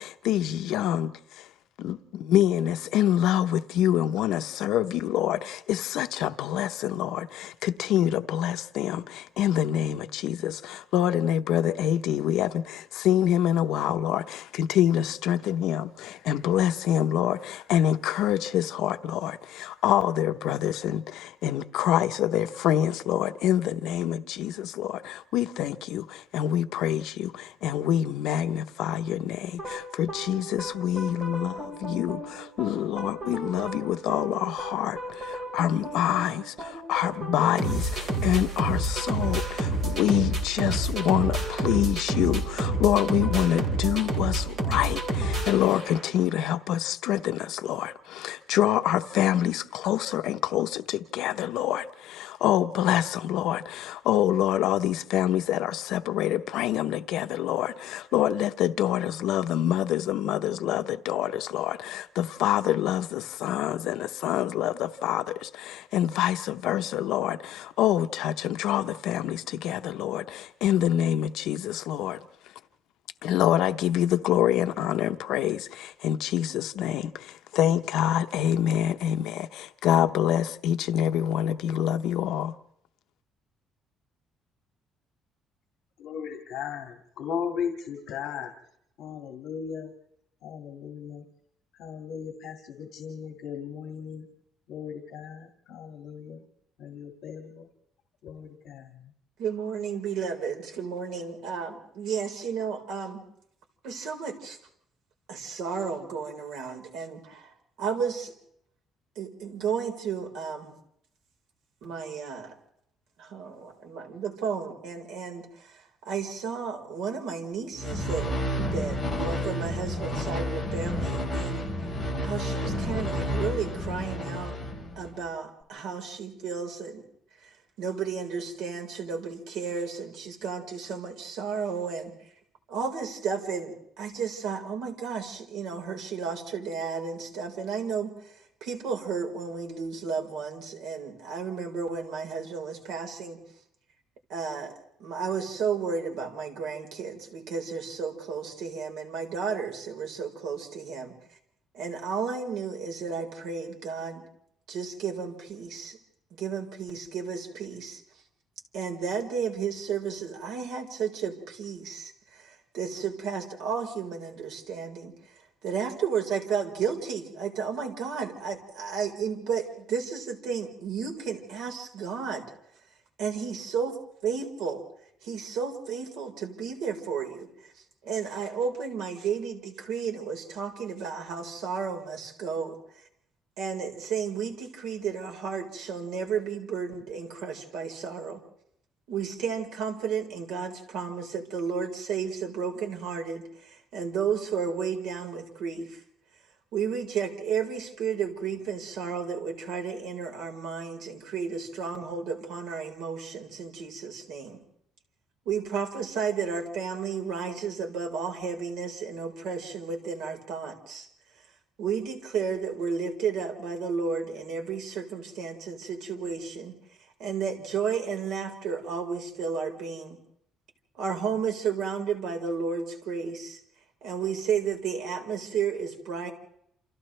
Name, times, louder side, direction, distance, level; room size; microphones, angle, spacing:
voice 1, 0.0-1.5 1.8-72.2 73.2-82.5, left 11 dB, 80° left, 0.8 m, -26 dB
sound 1, 29.6-46.2, right 2 dB, 25° right, 4.4 m, -30 dB
voice 2, 86.0-88.5 89.0-89.9 90.4-91.2 91.8-94.2 94.7-95.4 95.7-96.4 96.8-97.5 98.2-98.8, left 7 dB, 65° left, 2.0 m, -36 dB
voice 3, 99.4-103.2 103.8-104.6 105.3-107.5 107.8-108.3 109.2-110.7 111.8-112.6 113.2-118.3 118.5-121.7 122.2-124.6 125.0-127.0 127.4-127.5 127.8-132.1 132.7-138.3 138.6-143.4 144.3-151.1 151.7-154.2 154.7-156.0 156.3-158.0 158.7-165.1 165.6-172.5 173.2-174.8 175.2-177.7 178.0-182.8 183.6-188.4 189.1-196.0 196.7-204.6 205.5-211.1 211.8-216.7 217.2-220.2 221.0-223.6 224.0-226.3, right 6 dB, 75° right, 4.3 m, -32 dB
sound 2, 117.8-125.2, equal, ahead, 3.5 m, -30 dB
29.0 x 28.5 x 3.3 m
cardioid pair, 175°, 0 cm